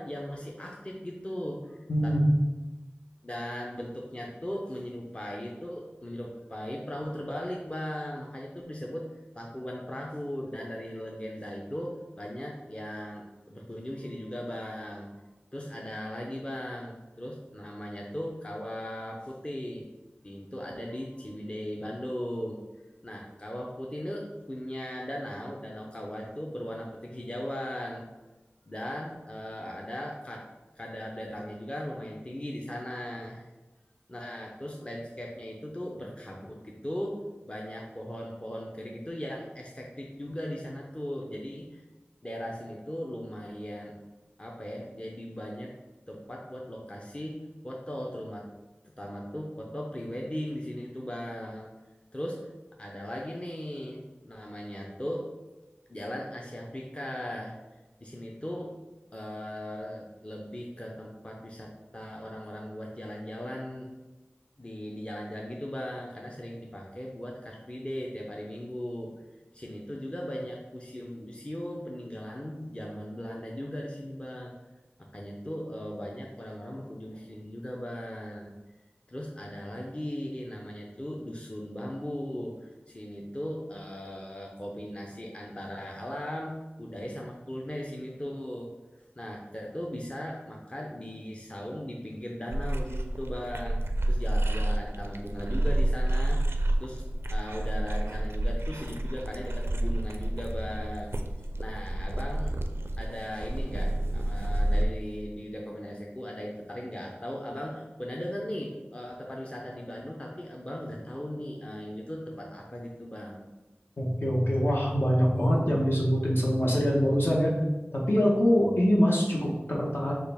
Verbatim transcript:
yang masih aktif gitu. Tap dan bentuknya tuh menyerupai tuh menyerupai perahu terbalik, Bang. Makanya tuh disebut Tangkuban Perahu. Dan dari legenda itu banyak yang berkunjung sini juga, Bang. Terus ada lagi, Bang. Terus namanya tuh Kawah Putih. Itu ada di Ciwidey, Bandung. Nah, Kawah Putih itu punya danau, danau kawah itu berwarna putih hijauan dan eh, ada kadar datangnya juga lumayan tinggi di sana. Nah, terus landscape-nya itu tuh berkabut gitu, banyak pohon-pohon kering itu yang estetik juga di sana tuh. Jadi daerah sini tuh lumayan apa ya? Jadi banyak tempat buat lokasi foto, terutama pertama tuh foto prewedding di sini tuh, Bang. Terus ada lagi nih namanya tuh Jalan Asia Afrika. Di sini tuh uh, lebih ke tempat wisata orang-orang buat jalan-jalan di di jalan-jalan gitu, Bang, karena sering dipakai buat Car Free Day tiap hari Minggu. Di sini tuh juga banyak museum-museum peninggalan zaman Belanda juga di sini, Bang. Makanya tuh uh, banyak orang-orang mengunjungi sini juga, Bang. Terus ada lagi namanya tuh Dusun Bambu. Sini tuh uh, kombinasi antara alam, budaya sama kuliner di sini tuh. Nah, kita tuh bisa makan di saung di pinggir danau gitu, Bang. Terus jalan-jalan taman bunga juga di sana. Terus uh, udara di sana juga tuh sejuk juga karena dekat pegunungan juga, Bang. Nah, Abang ada ini enggak uh, dari di rekomendasiku, ada yang tertarik nggak? Atau Abang pernah dengar nih uh, tempat wisata di Bandung tapi Abang nggak tahu nih uh, ini tuh tempat apa gitu, Bang? Oke oke, wah banyak banget yang disebutin sama Mas Rian barusan ya. Tapi aku ini Mas cukup tertarik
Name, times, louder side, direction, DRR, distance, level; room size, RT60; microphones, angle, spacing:
voice 1, 0.0-2.2 3.2-9.1 9.3-15.1 15.5-19.9 20.2-22.6 23.0-28.1 28.6-30.4 30.8-33.5 34.1-41.8 42.2-43.9 44.4-45.7 46.1-48.5 49.0-51.7 52.1-52.5 52.8-55.3 55.9-57.5 58.0-58.7 59.1-63.9 64.6-69.1 69.5-74.5 75.0-78.5 79.1-88.7 89.1-93.8 94.1-96.4 96.8-97.1 97.3-101.1 101.6-102.6 103.0-113.5, equal, 25° left, -1 dB, 0.6 m, -38 dB
voice 2, 1.9-2.4 114.0-117.6 117.9-120.1, equal, 65° left, -4 dB, 1.1 m, -24 dB
sound 1, 92.5-104.9, right 1 dB, 75° right, 0.4 m, -29 dB
6.5 x 2.4 x 3.4 m, 1.1 s
wide cardioid pair, 45°, 4 cm